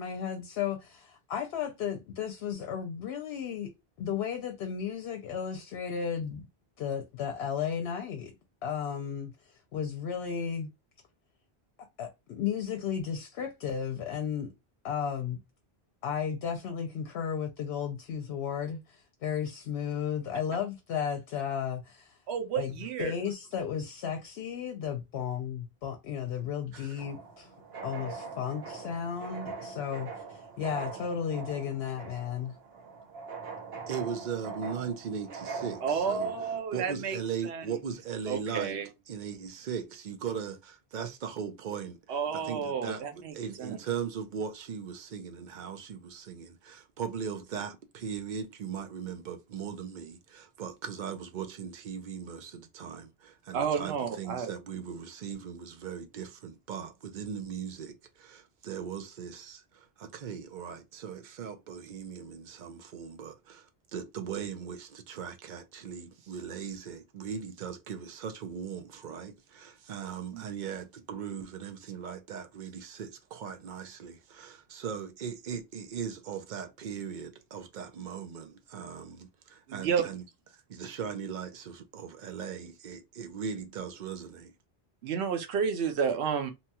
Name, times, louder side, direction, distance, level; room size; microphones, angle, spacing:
voice 1, 0.0-3.7 4.0-6.4 6.8-8.3 8.6-10.7 12.0-14.5 14.8-15.4 16.0-22.2 22.5-27.5 27.8-32.6, left 7 dB, 75° left, 0.8 m, -34 dB
voice 2, 22.3-23.2 35.8-37.2 37.4-37.6 38.3-38.9 42.1-43.8 53.5-54.5 70.3-70.4 79.7-80.0 85.0-86.5, right 6 dB, 90° right, 0.9 m, -31 dB
voice 3, 26.7-27.0 33.9-36.3 36.7-38.7 39.1-80.2 80.5-84.5, right 7 dB, 55° right, 0.6 m, -39 dB
sound 1, 27.0-36.6, right 5 dB, 70° right, 1.1 m, -42 dB
2.9 x 2.3 x 2.7 m
omnidirectional pair, 1.1 m